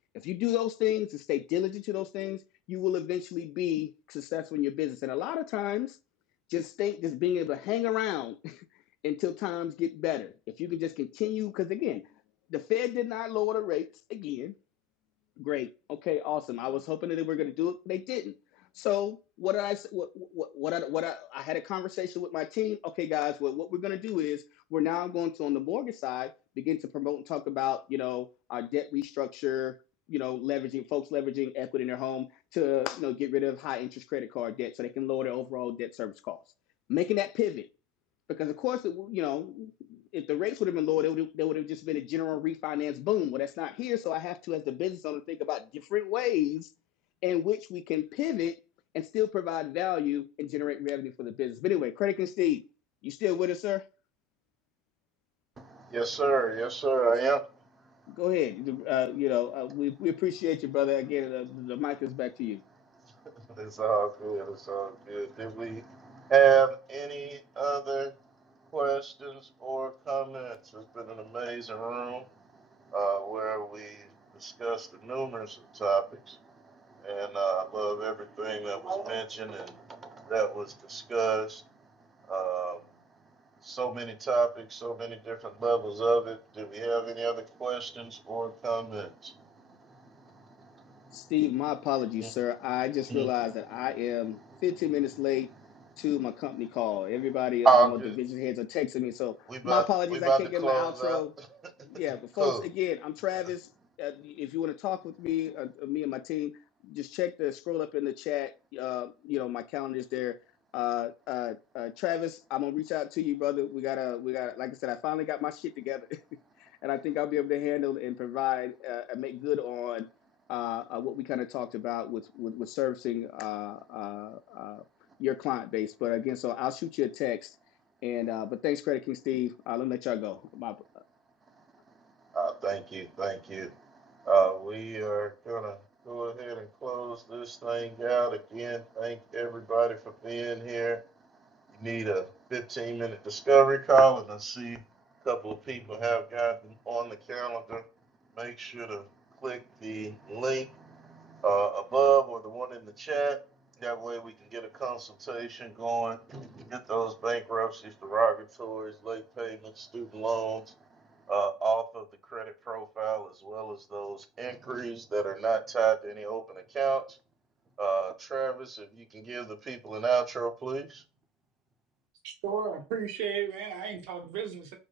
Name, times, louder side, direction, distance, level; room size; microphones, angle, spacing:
voice 1, 0.2-2.4 2.7-6.0 6.5-8.7 9.0-12.0 12.5-14.5 15.4-18.4 18.8-24.4 24.7-26.3 26.6-29.7 30.1-36.4 36.9-37.7 38.3-46.7 47.2-48.5 48.9-52.6 53.0-53.8 58.1-62.6 91.1-95.5 96.0-99.4 99.6-101.3 101.8-103.7 104.0-106.5 106.8-110.4 110.7-116.2 116.8-120.1 120.5-124.8 125.2-127.5 128.0-130.8, left 13 dB, 60° left, 0.3 m, -31 dB
voice 2, 55.6-57.4 63.6-68.1 68.7-72.2 72.9-74.1 74.4-76.4 77.0-81.6 82.3-82.8 83.6-89.3 92.2-92.3 93.1-93.3 97.6-98.2 99.5-99.8 100.1-101.2 102.4-102.7 132.3-133.7 134.2-135.8 136.1-140.0 140.2-141.0 141.8-142.3 142.5-144.8 145.2-147.8 148.4-149.0 149.4-153.4 153.8-160.6 161.3-162.0 162.3-167.0 167.8-168.9 169.1-171.0, right 5 dB, 20° right, 0.6 m, -30 dB
voice 3, 172.2-174.8, right 7 dB, 70° right, 1.1 m, -34 dB
4.9 x 2.1 x 2.2 m
supercardioid pair, 135°, 0 cm